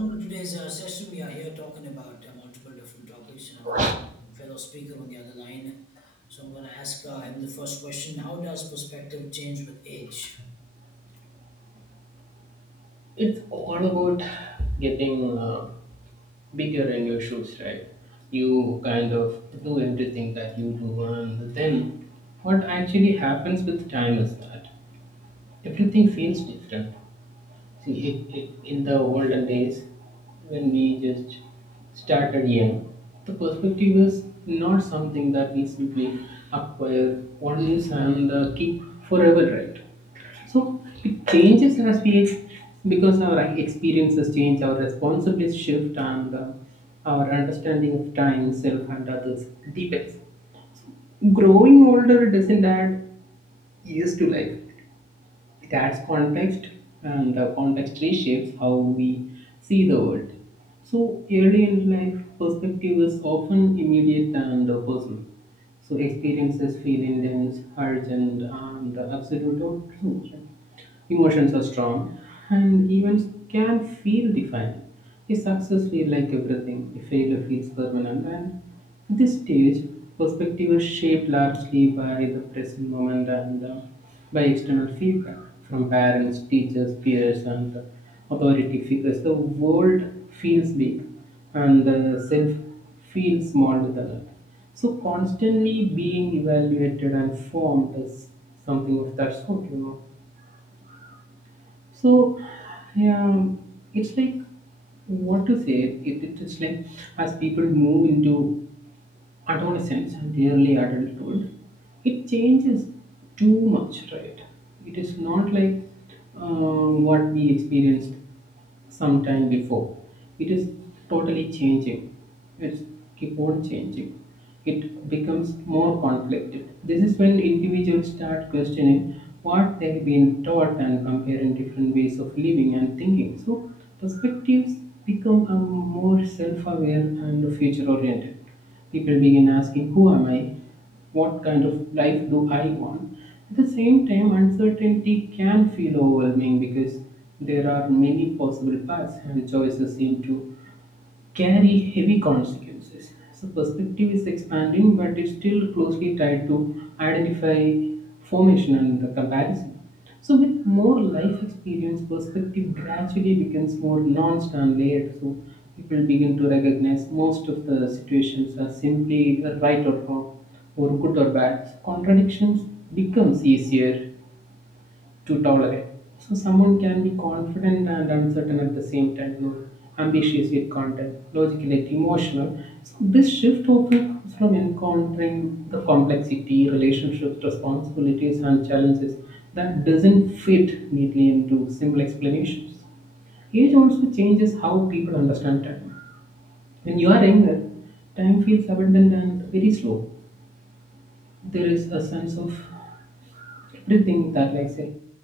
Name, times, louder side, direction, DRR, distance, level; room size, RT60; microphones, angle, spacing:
voice 1, 0.0-10.4, left 1 dB, 35° left, -3 dB, 4.4 m, -37 dB
voice 2, 13.2-15.7 16.5-17.8 18.3-21.9 22.4-24.6 25.6-26.9 27.8-29.8 30.4-31.4 32.0-32.8 33.3-34.2 34.5-38.7 39.0-39.7 40.1-46.5 47.0-49.4 49.6-50.1 51.2-53.0 53.8-54.5 55.7-56.6 57.0-59.2 59.7-60.3 60.9-62.1 62.4-65.2 65.9-70.4 71.1-74.8 75.3-78.5 79.1-79.8 80.2-83.8 84.3-85.4 85.7-87.8 88.3-90.1 90.3-90.9 91.5-92.5 93.1-94.2 94.8-98.1 98.7-99.9 101.0-101.1 102.0-103.5 103.9-104.4 105.1-108.5 109.5-111.5 112.0-112.8 113.4-114.4 114.8-115.8 116.3-118.1 119.0-119.8 120.4-120.6 121.1-122.0 122.6-122.8 123.2-124.1 124.7-129.0 129.4-133.6 134.0-134.7 135.1-138.3 138.9-140.5 141.1-143.0 143.5-146.9 147.4-150.4 151.3-153.1 153.5-156.7 157.0-157.9 158.3-159.7 160.2-165.3 165.9-170.2 170.8-171.6 171.8-172.6 172.9-174.0 175.3-175.8 176.3-179.6 180.0-192.6 193.5-196.0 196.8-197.6 198.2-200.0 201.4-203.0 203.4-204.9, equal, 40° right, 2 dB, 1.6 m, -21 dB
17.5 x 6.2 x 3.2 m, 0.64 s
head